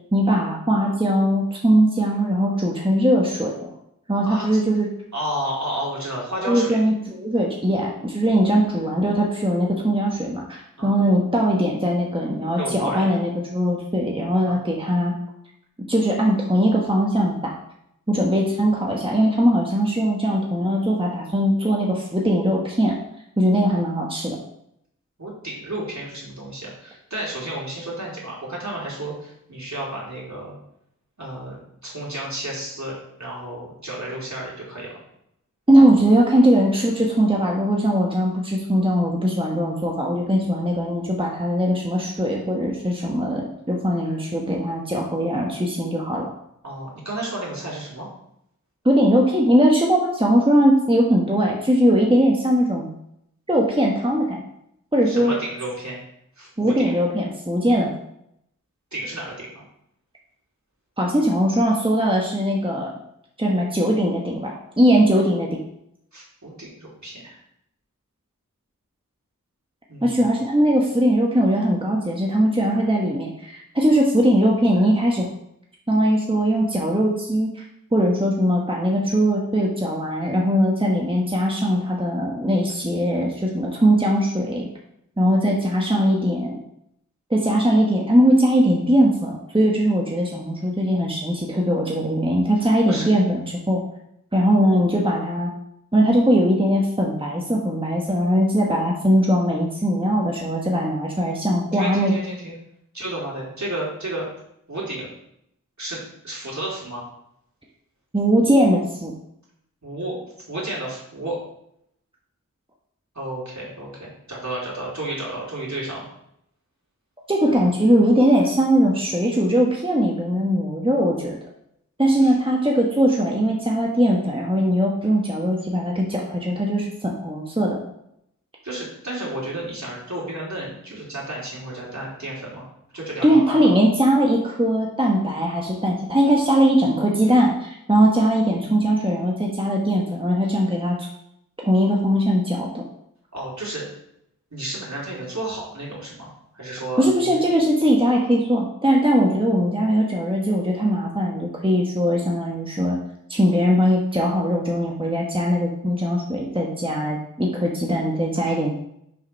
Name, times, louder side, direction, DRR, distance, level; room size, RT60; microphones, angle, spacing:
voice 1, 0.1-3.7 4.1-4.9 6.4-15.1 15.9-17.5 18.1-23.0 23.4-24.4 35.7-46.3 48.8-52.9 53.5-54.4 54.9-55.3 56.6-57.9 61.0-62.9 63.4-65.6 70.0-75.3 75.9-77.6 77.9-84.7 85.2-86.6 87.3-93.8 94.3-95.5 95.9-102.1 108.1-109.1 117.3-121.4 122.0-127.8 133.2-141.1 141.6-142.8 147.0-153.0 153.3-158.8, equal, 15° right, -1 dB, 1.2 m, -20 dB
voice 2, 4.3-4.6 5.1-6.8 10.8-10.9 12.6-13.1 14.5-14.6 25.2-30.6 31.2-35.0 46.6-48.1 55.0-56.0 56.4-56.9 58.9-59.6 66.1-67.4 69.9-70.5 92.9-93.1 101.7-102.5 102.9-104.3 104.7-105.1 105.8-107.0 109.8-111.4 113.1-116.1 122.2-122.3 128.6-132.7 132.9-133.7 143.3-143.8 144.5-147.4 158.4-158.5, right 1 dB, 60° right, -5 dB, 3.1 m, -32 dB
6.6 x 4.7 x 5.7 m, 0.75 s
wide cardioid pair, 45°, 33 cm